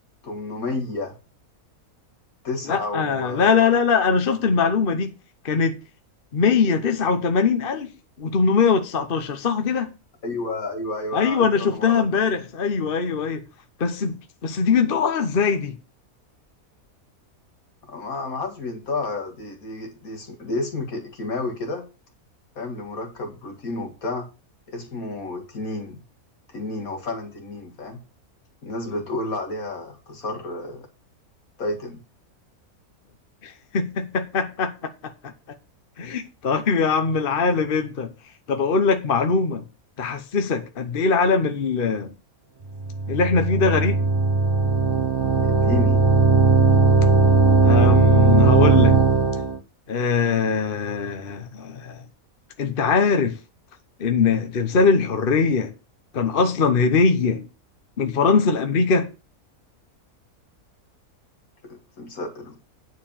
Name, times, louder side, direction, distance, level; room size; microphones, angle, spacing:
voice 1, 0.2-1.1 2.4-3.8 10.2-12.0 17.8-21.9 22.6-24.3 24.7-26.0 26.5-28.0 28.6-30.9 31.6-32.0 45.4-46.1 61.6-62.6, left 2 dB, 70° left, 2.4 m, -31 dB
voice 2, 2.7-5.1 5.4-5.8 6.3-7.9 8.2-9.9 11.1-13.4 13.8-15.8 33.4-35.3 36.0-38.1 38.5-39.6 40.0-42.1 43.1-44.0 47.6-49.0 49.9-52.0 52.6-53.4 54.0-55.7 56.1-57.5 58.0-59.1, left 5 dB, 40° left, 1.0 m, -21 dB
sound 1, 42.8-49.6, right 4 dB, 30° right, 0.5 m, -18 dB
9.7 x 4.6 x 7.3 m
omnidirectional pair, 1.6 m